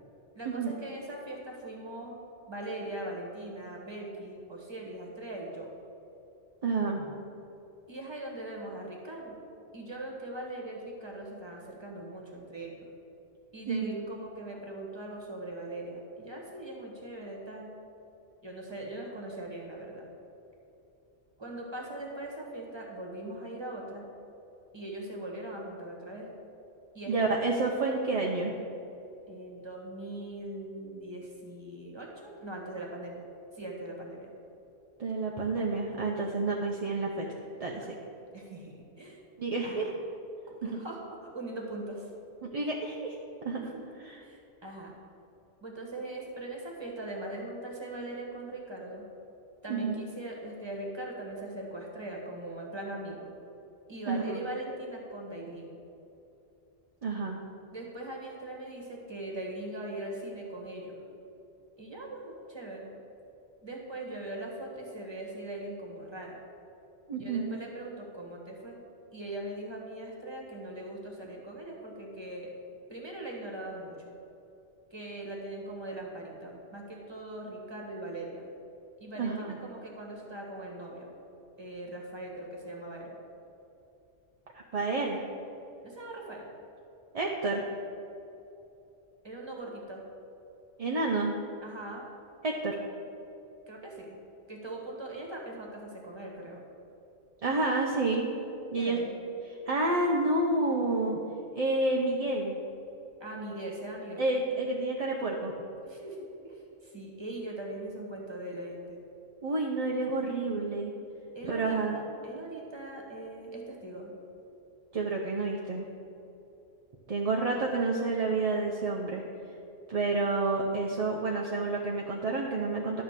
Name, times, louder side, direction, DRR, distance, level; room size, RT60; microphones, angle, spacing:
voice 1, 0.3-2.2 2.5-5.7 7.9-9.3 9.7-12.9 13.5-17.7 18.4-20.0 21.4-24.0 24.7-26.3 26.9-27.1 29.3-33.3 33.5-34.3 37.8-37.9 38.3-39.2 39.6-39.8 40.5-42.1 43.5-44.9 45.6-49.0 49.6-53.3 53.9-55.7 57.7-61.0 61.8-62.9 63.6-66.4 67.2-68.8 69.1-72.5 72.9-74.2 74.9-78.5 79.0-81.1 81.6-83.2 85.8-86.5 89.2-90.0 91.6-92.1 93.7-94.2 94.5-96.6 98.8-99.1 103.2-104.3 105.8-109.0 111.3-114.1, right 1 dB, 25° right, -1 dB, 1.4 m, -40 dB
voice 2, 6.6-7.1 13.7-13.9 27.1-28.5 35.0-37.3 37.6-37.9 39.4-39.9 40.6-40.8 42.4-43.2 43.4-43.6 44.0-44.2 49.7-50.0 54.1-54.2 57.0-57.4 67.1-67.5 79.2-79.6 84.5-85.2 87.1-87.7 90.8-91.4 92.4-92.8 97.4-98.3 98.7-99.0 99.7-101.2 101.5-102.5 104.2-105.5 109.4-110.9 111.5-112.0 114.9-115.8 117.1-119.2 119.9-123.0, right 3 dB, 40° right, -1 dB, 0.6 m, -29 dB
11.0 x 3.7 x 7.3 m, 2.8 s
omnidirectional pair, 1.1 m